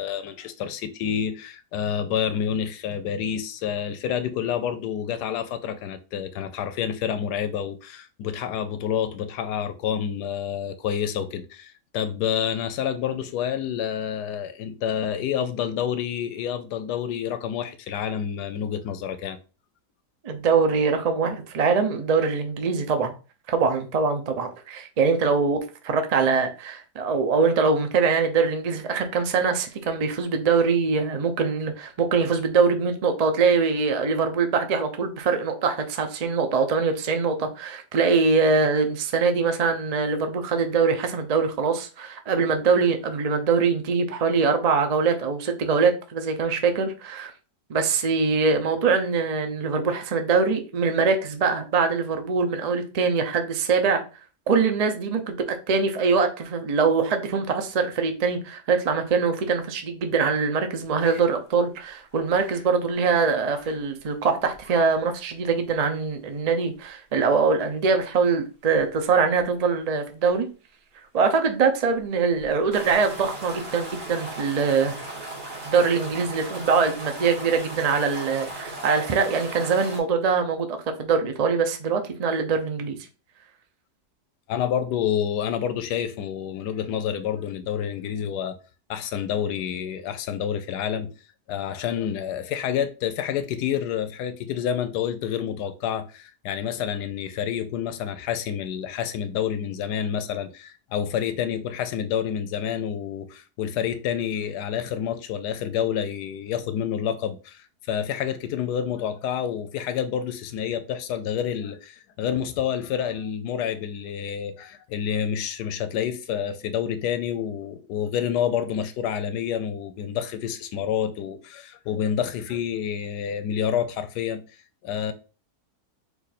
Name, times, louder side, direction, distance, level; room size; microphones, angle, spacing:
voice 1, 0.0-19.4 84.5-88.6 88.9-91.1 91.5-124.4 124.8-125.1, left 9 dB, 90° left, 1.2 m, -28 dB
voice 2, 20.2-23.1 23.5-47.3 47.7-54.0 54.5-70.5 71.1-75.0 75.6-83.1, right 5 dB, 60° right, 0.4 m, -23 dB
sound 1, 61.0-61.2 61.6-61.8 62.1-62.6 63.5-63.8 64.0-64.1 64.5-64.8 65.1-65.2 65.9-66.0 68.8-69.0 69.4-69.5 72.4-80.0, right 1 dB, 45° right, 1.7 m, -38 dB
4.6 x 2.5 x 4.1 m
omnidirectional pair, 1.7 m